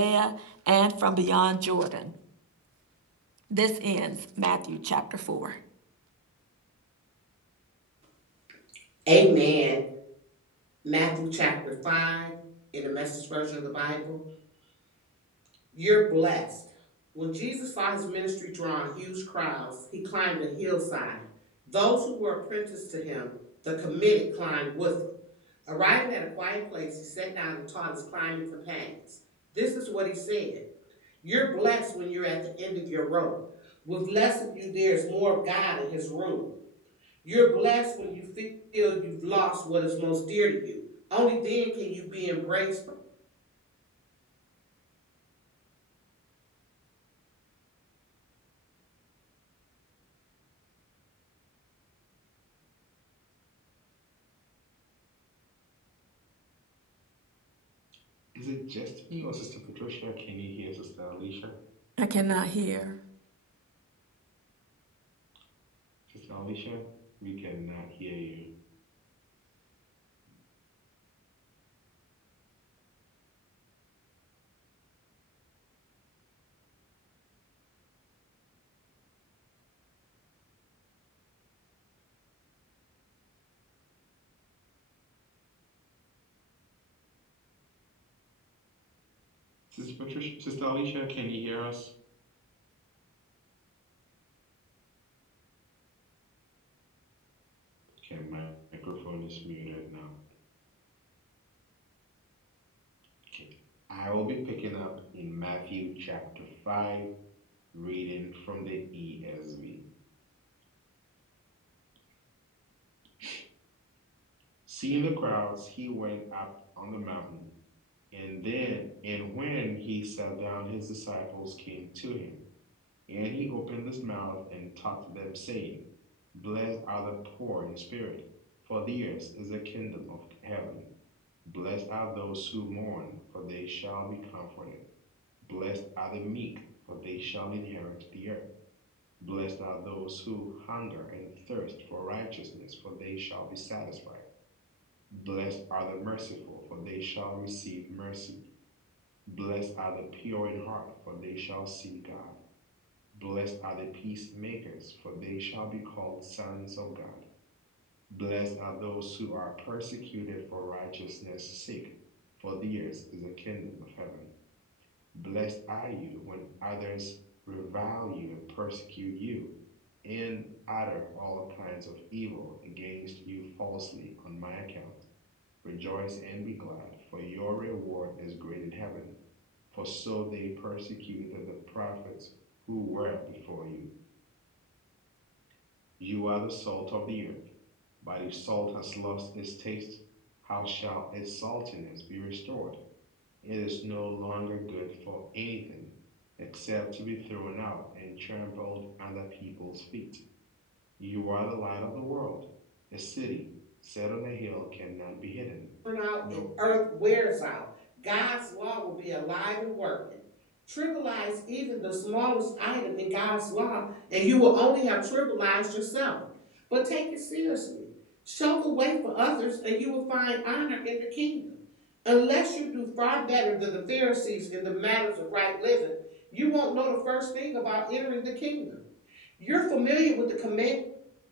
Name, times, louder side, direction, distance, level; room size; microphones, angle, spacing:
voice 1, 0.0-2.1 3.5-5.6 62.0-63.0, right 4 dB, 85° right, 0.7 m, -26 dB
voice 2, 9.1-9.8 10.8-12.3 12.7-14.2 15.7-16.4 17.1-21.2 21.7-23.3 23.6-24.9 25.7-28.9 29.5-30.6 31.2-33.3 33.8-36.5 37.2-38.5 38.7-40.8 41.1-42.8 205.8-207.6 208.0-210.0 210.7-216.2 216.7-217.8 218.3-221.4 222.1-225.9 226.3-228.8 229.1-230.7, right 1 dB, 30° right, 3.6 m, -28 dB
voice 3, 58.3-61.6 66.1-66.9 67.2-68.5 89.7-91.9 98.0-98.5 98.8-100.1 103.3-103.5 103.9-107.1 107.7-109.8 113.2-113.4 114.7-116.5 116.8-117.5 118.1-122.4 123.1-125.8 126.3-128.2 128.7-130.8 131.5-134.8 135.5-136.5 136.9-138.4 139.2-144.2 145.1-148.4 149.3-152.3 153.2-157.2 158.1-161.8 162.4-164.3 165.1-167.2 167.5-169.5 170.0-175.0 175.6-179.1 179.7-182.3 182.7-183.9 186.0-187.4 188.0-190.0 190.4-192.7 193.4-195.9 196.4-200.1 201.0-202.4 202.9-203.4 203.8-205.7 206.2-206.5, right 1 dB, 65° right, 1.9 m, -37 dB
6.9 x 6.5 x 6.9 m
head